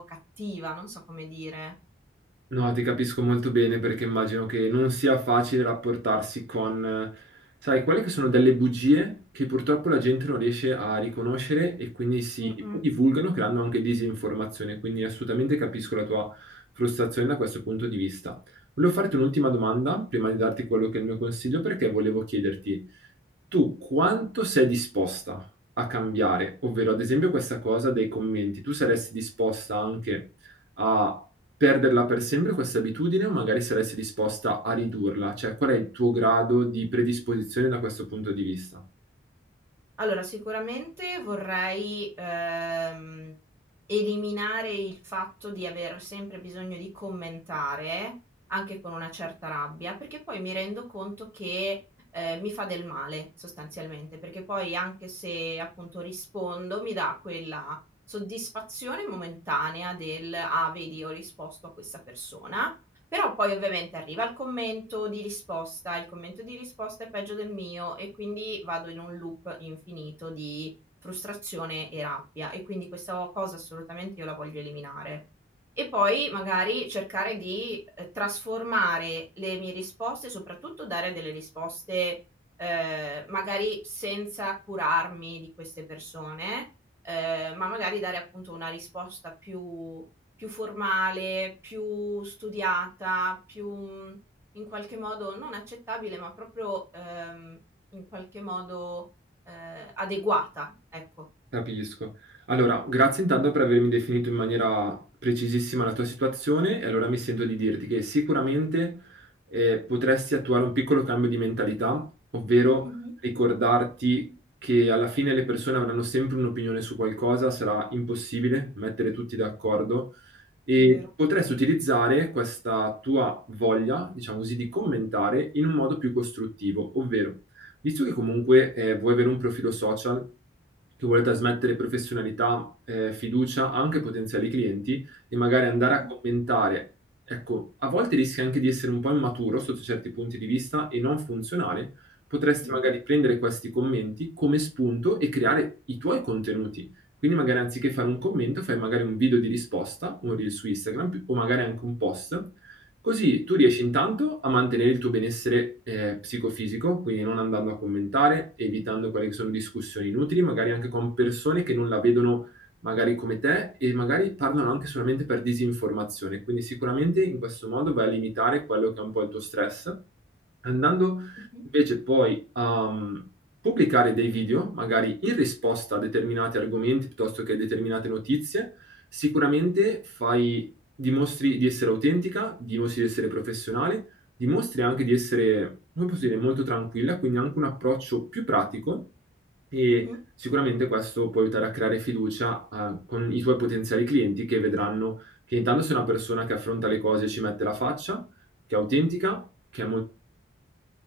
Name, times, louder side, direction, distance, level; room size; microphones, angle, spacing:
voice 1, 0.0-1.7 12.4-12.8 40.0-43.4 43.9-48.1 48.5-51.8 52.1-57.8 58.1-61.5 61.8-62.7 63.1-70.7 71.0-75.2 75.8-82.2 82.6-86.6 87.0-90.0 90.4-94.2 94.5-97.6 97.9-99.0 99.5-101.3 112.8-113.1 120.8-121.1 136.0-136.1 142.6-142.9 153.5-153.6 171.5-171.6 189.9-190.2, right 1 dB, 15° right, 0.8 m, -33 dB
voice 2, 2.5-7.2 7.6-12.5 12.8-18.4 18.8-22.9 23.5-25.4 25.8-30.2 30.8-31.2 31.6-38.8 101.5-102.1 102.5-109.0 109.5-112.1 112.3-112.9 113.2-114.3 114.6-120.1 120.7-130.3 131.0-135.0 135.3-136.8 137.3-141.9 142.3-146.9 147.2-152.5 153.0-162.4 162.8-169.9 170.6-171.5 171.7-173.3 173.6-178.7 179.1-180.7 181.0-184.0 184.4-189.0 189.7-190.0 190.4-195.2 195.5-198.2 198.7-199.4 199.7-200.0, right 1 dB, 60° right, 0.6 m, -25 dB
2.4 x 2.3 x 3.3 m
head